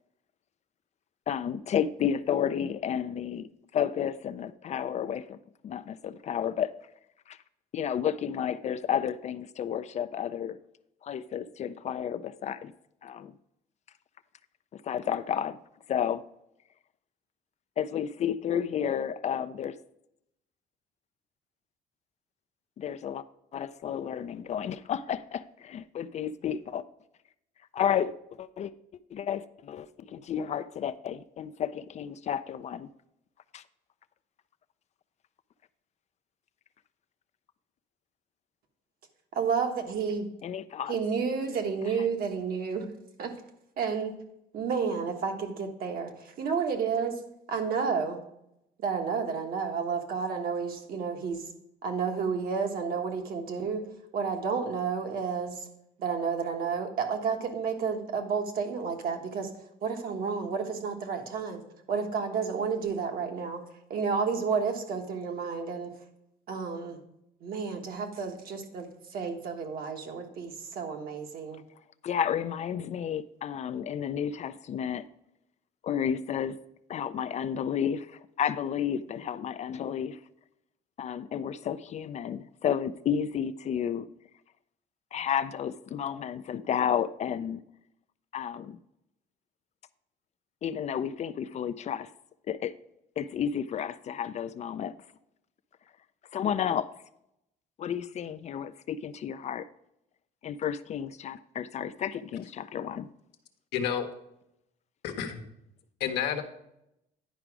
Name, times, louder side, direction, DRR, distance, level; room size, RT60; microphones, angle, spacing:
voice 1, 1.3-5.4 5.6-6.7 7.3-7.4 7.7-10.6 11.0-12.7 13.0-13.3 14.7-15.6 15.9-16.2 17.8-19.8 22.8-23.2 23.5-26.8 27.7-28.7 29.1-32.9 33.5-33.6 40.4-41.0 72.0-75.0 75.8-76.6 76.9-80.2 81.0-84.1 85.1-87.6 88.3-88.8 90.6-92.1 92.5-92.7 93.2-94.9 96.3-96.9 97.8-99.7 100.4-103.1, left 8 dB, 45° left, 13 dB, 0.4 m, -31 dB
voice 2, 39.3-40.3 40.9-42.9 43.2-43.3 43.8-44.2 44.5-47.2 47.5-48.2 48.8-51.4 51.8-53.8 54.1-55.7 56.0-59.5 59.8-61.6 61.9-63.6 63.9-65.9 66.5-67.0 67.4-71.6, right 5 dB, 60° right, 4 dB, 1.4 m, -31 dB
voice 3, 103.7-104.1 105.0-105.4 106.0-106.4, left 8 dB, 85° left, 6 dB, 1.0 m, -30 dB
10.0 x 4.9 x 4.7 m, 0.82 s
cardioid pair, 110°, 17 cm